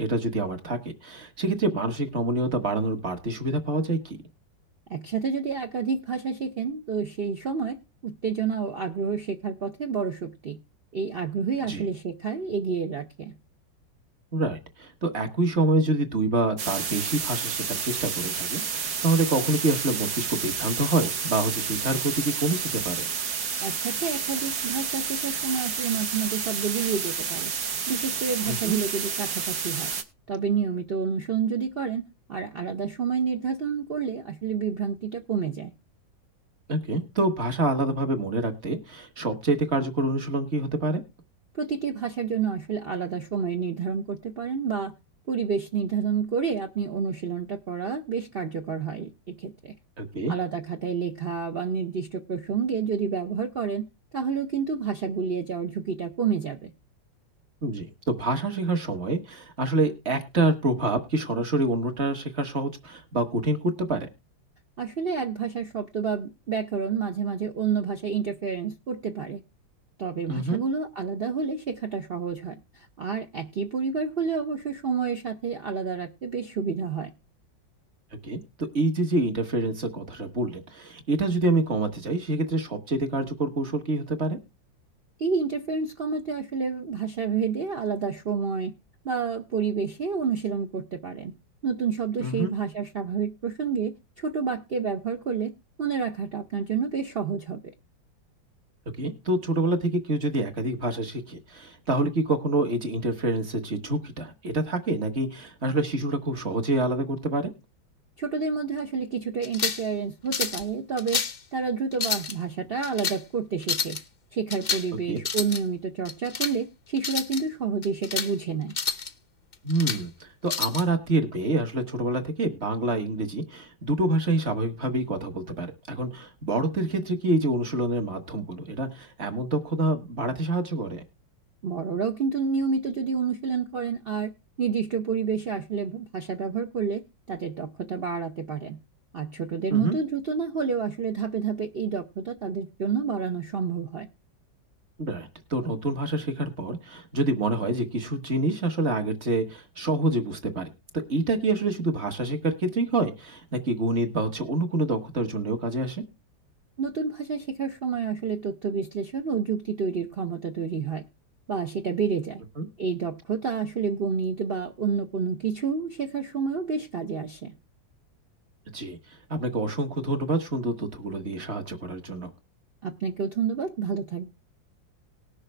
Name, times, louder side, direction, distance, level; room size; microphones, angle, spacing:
voice 1, 0.0-4.2 11.7-11.8 14.3-23.0 28.5-28.8 36.7-41.0 50.0-50.3 57.6-64.1 70.3-70.6 78.2-84.4 92.2-92.5 99.0-107.5 115.1-115.2 119.6-131.0 139.7-139.9 145.0-150.7 150.9-156.0 162.6-162.7 168.7-169.0 169.3-172.3, right 2 dB, 40° right, 1.3 m, -27 dB
voice 2, 4.9-7.8 8.0-10.6 10.9-13.3 23.6-27.5 27.9-29.9 30.3-32.0 32.3-35.7 41.5-44.9 45.3-49.7 50.3-53.9 54.1-56.7 64.8-69.4 70.0-77.1 85.2-88.7 89.0-91.3 91.6-95.5 95.8-97.6 108.2-111.2 111.5-114.0 114.3-118.7 131.6-134.3 134.6-138.8 139.1-144.1 156.8-161.0 161.5-162.4 162.8-167.5 172.8-174.2, right 6 dB, 80° right, 0.5 m, -29 dB
sound 1, 16.6-30.0, right 6 dB, 60° right, 1.5 m, -30 dB
sound 2, 109.4-109.9 110.3-110.6 111.0-111.4 111.9-112.3 112.8-113.2 113.6-114.0 114.5-114.9 115.2-115.6 116.1-116.5 117.0-117.4 117.8-118.3 118.7-119.1 119.5-120.0 120.5-120.8, left 5 dB, 85° left, 0.4 m, -29 dB
19.0 x 6.5 x 3.3 m
omnidirectional pair, 2.1 m